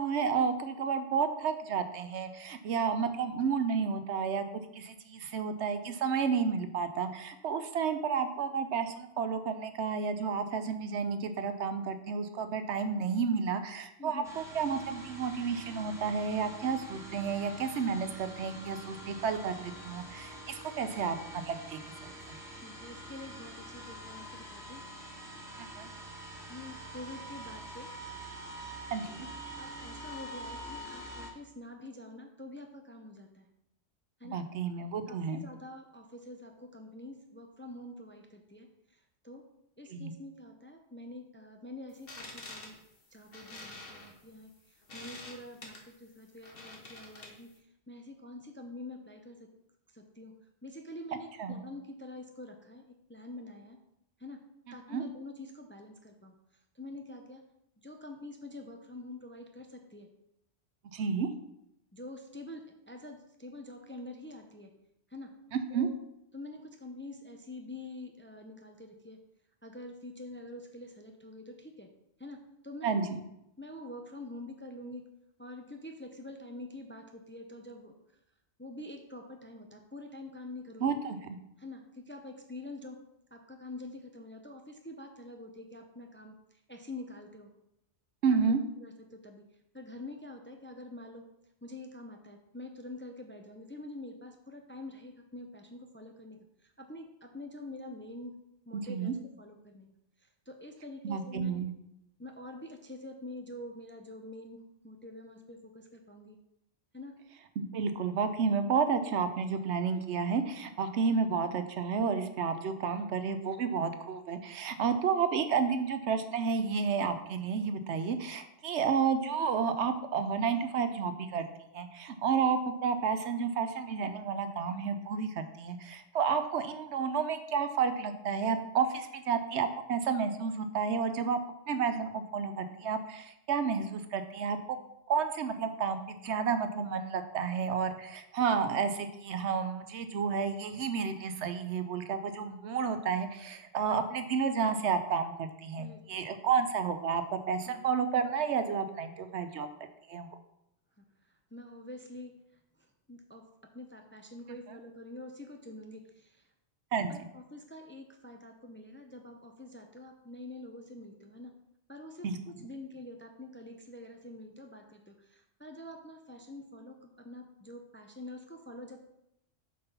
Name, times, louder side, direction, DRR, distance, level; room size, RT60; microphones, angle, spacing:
voice 1, 0.0-4.4 4.7-22.4 25.6-25.9 28.9-29.3 34.3-35.4 39.9-40.1 51.4-51.6 54.9-55.0 60.9-61.3 65.7-65.9 72.8-73.0 80.8-81.2 88.2-88.6 98.7-99.1 101.0-101.7 107.6-121.4 121.7-131.4 131.7-134.8 135.1-149.7 150.1-150.3 156.9-157.1 162.2-162.4, right 6 dB, 90° right, 9 dB, 1.0 m, -31 dB
voice 2, 14.0-14.3 22.6-24.9 26.5-27.9 29.2-33.5 34.2-34.4 35.1-39.4 39.8-42.8 43.1-47.5 47.9-49.5 49.9-50.3 50.6-53.8 54.2-54.4 54.7-56.3 56.7-57.4 57.8-60.1 61.9-64.7 65.1-65.3 65.7-65.9 66.3-69.2 69.6-71.9 72.2-73.2 73.6-75.1 75.4-78.0 78.6-80.9 81.6-83.0 83.3-87.5 88.3-88.4 88.8-89.5 89.7-91.2 91.6-98.3 98.6-99.9 100.2-101.6 102.2-106.4 106.9-107.2 145.8-146.2 147.7-147.8 151.0-152.3 153.1-153.4 153.7-156.5 157.1-161.5 161.9-169.1, left 1 dB, 15° left, 4 dB, 0.5 m, -46 dB
sound 1, 14.2-31.3, right 1 dB, 5° right, 1.5 m, -45 dB
sound 2, 41.9-47.6, left 2 dB, 55° left, 1.5 m, -48 dB
7.4 x 4.0 x 5.6 m, 0.82 s
omnidirectional pair, 1.1 m